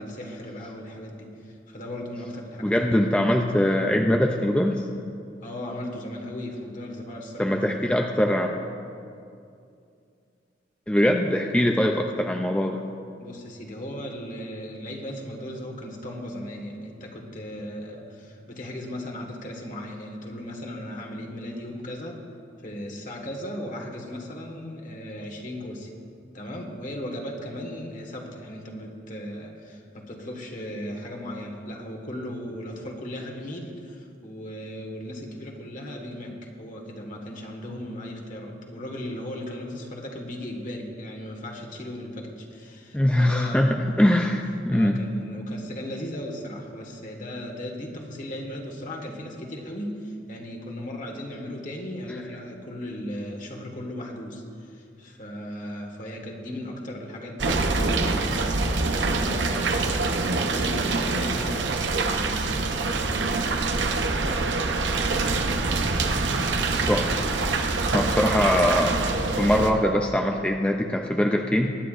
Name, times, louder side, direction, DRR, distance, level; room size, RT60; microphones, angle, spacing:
voice 1, 0.0-3.0 5.4-7.7 13.2-22.2 22.6-25.9 26.3-43.8 44.7-63.4, left 1 dB, 50° left, 1 dB, 1.6 m, -37 dB
voice 2, 2.6-4.9 7.4-8.7 10.9-12.8 42.9-45.0 66.3-66.4 66.9-67.2 67.5-69.1 69.4-71.7, left 1 dB, 5° left, 2 dB, 0.4 m, -22 dB
sound 1, 57.4-69.7, right 3 dB, 90° right, 0.8 m, -25 dB
22.0 x 9.7 x 2.5 m, 2.5 s
head